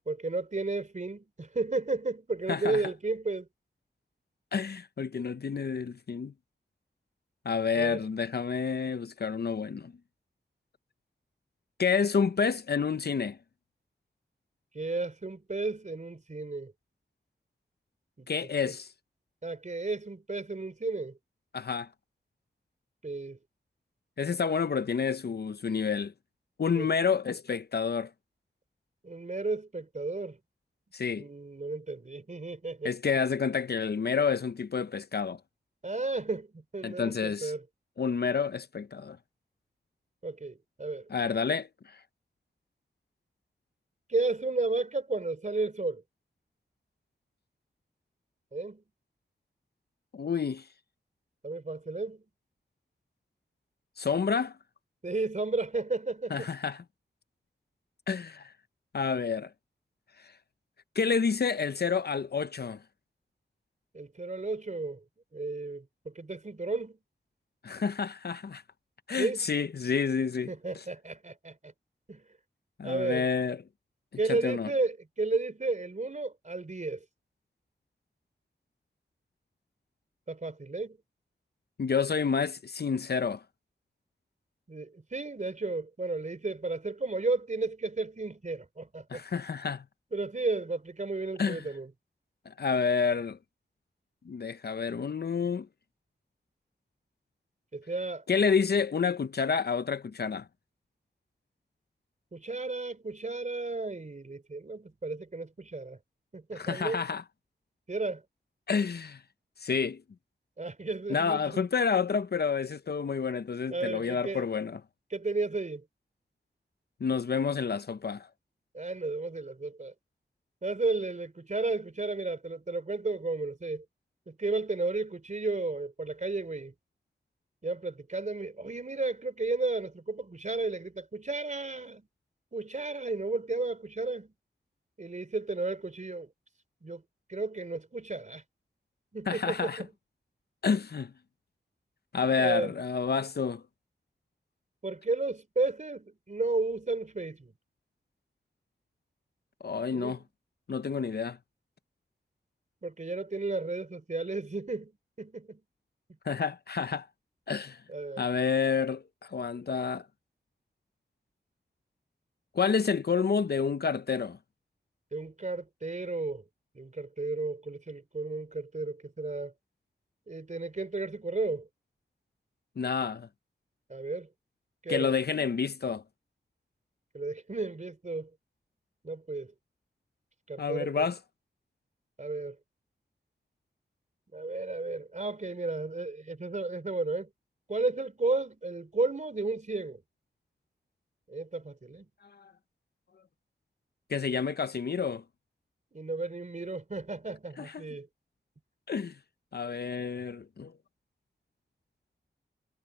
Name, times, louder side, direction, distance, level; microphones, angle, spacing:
voice 1, 0.1-3.5 7.7-8.0 14.7-16.7 18.2-18.3 19.4-21.2 23.0-23.4 26.7-26.9 29.0-30.4 31.2-32.9 35.8-37.6 40.2-41.1 44.1-46.0 48.5-48.8 51.4-52.2 55.0-56.5 63.9-65.0 65.3-67.0 69.2-69.5 70.5-71.7 72.1-72.3 72.8-73.3 74.2-77.0 80.3-81.0 84.7-89.2 90.1-91.9 97.7-98.2 102.3-106.0 106.3-107.0 107.9-108.2 110.6-111.6 113.7-114.4 115.1-115.8 118.7-119.9 120.6-123.9 124.3-126.7 127.6-132.1 132.5-134.3 135.0-136.3 136.8-137.0 137.3-138.4 139.1-139.9 142.4-142.7 144.8-147.5 149.9-150.2 152.8-155.6 157.9-158.3 165.1-166.4 166.7-169.5 170.3-171.7 173.9-174.3 174.8-175.1 177.1-178.3 179.0-179.5 180.5-181.1 182.2-182.6 184.3-187.3 187.7-190.0 191.3-192.1 195.9-198.1, right 3 dB, 40° right, 3.9 m, -33 dB
voice 2, 2.5-2.8 4.5-6.3 7.4-9.9 11.8-13.4 18.3-18.9 21.5-21.9 24.2-26.1 26.6-28.1 30.9-31.3 32.8-35.4 36.8-37.5 38.0-39.2 41.1-42.0 50.1-50.7 54.0-54.6 56.3-56.8 58.1-58.5 58.9-59.5 61.0-62.8 67.6-68.6 69.1-70.8 72.8-73.6 74.3-74.7 81.8-83.4 89.1-89.8 91.4-91.6 92.5-93.4 94.2-95.7 98.3-100.5 106.6-107.2 108.7-109.2 109.6-110.0 111.1-114.8 117.0-118.3 139.3-139.8 140.6-141.1 142.1-143.6 149.6-150.2 150.7-151.4 156.2-157.1 157.5-157.8 158.2-160.1 162.5-164.4 172.8-173.3 174.9-176.0 180.6-181.2 192.4-192.5 194.1-195.2 197.6-197.8 198.9-199.1 199.5-200.7, left 6 dB, 60° left, 0.7 m, -29 dB
wide cardioid pair, 90°, 19 cm